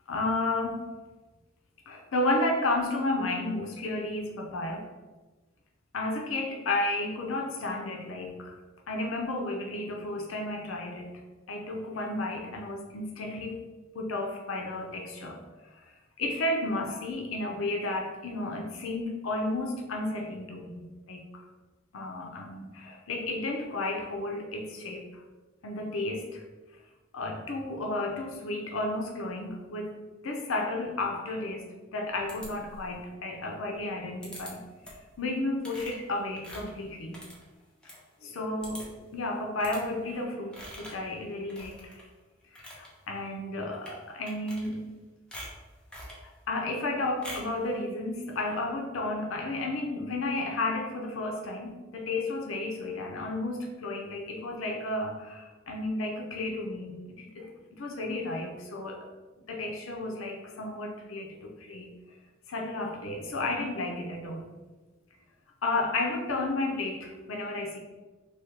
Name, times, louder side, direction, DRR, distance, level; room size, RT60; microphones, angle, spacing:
voice 1, 0.1-0.8 1.9-4.9 5.9-8.6 8.9-11.2 11.5-13.6 13.9-15.4 16.2-21.4 21.9-25.0 25.6-26.4 27.1-30.0 30.2-31.6 31.9-34.6 35.2-37.2 38.2-42.0 42.5-44.9 46.5-59.1 59.5-61.9 62.5-64.6 65.6-67.8, left 2 dB, 80° left, 2 dB, 0.6 m, -32 dB
sound 1, 32.3-33.0 34.2-34.5 34.8-35.1 35.6-38.0 38.3-38.4 38.6-39.1 39.6-39.8 40.5-41.1 41.5-42.0 42.4-42.9 43.7-44.0 44.3-45.0 45.3-46.2 47.2-47.6, equal, 5° left, 0.9 m, -44 dB
3.4 x 2.7 x 4.5 m, 1.2 s
head